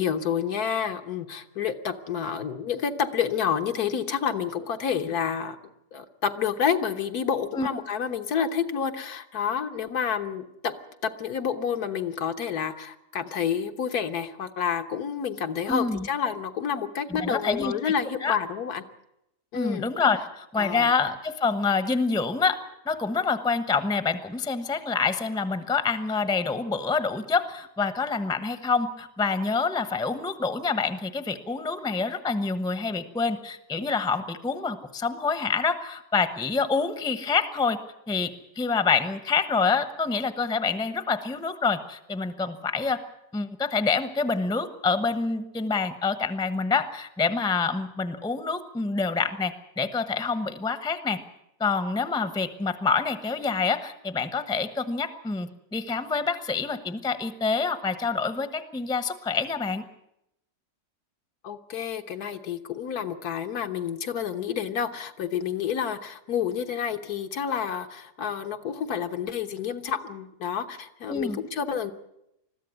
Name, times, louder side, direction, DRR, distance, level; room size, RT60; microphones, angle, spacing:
voice 1, 0.0-5.6 5.9-18.8 19.5-19.9 20.6-20.9 61.4-71.9, left 7 dB, 70° left, 6 dB, 1.6 m, -29 dB
voice 2, 15.7-16.1 17.2-17.7 18.2-18.3 19.5-22.6 22.8-37.8 38.1-43.0 43.3-51.2 51.6-59.8 71.1-71.4, left 4 dB, 5° left, 11 dB, 0.9 m, -27 dB
21.5 x 14.0 x 9.6 m, 0.83 s
omnidirectional pair, 1.7 m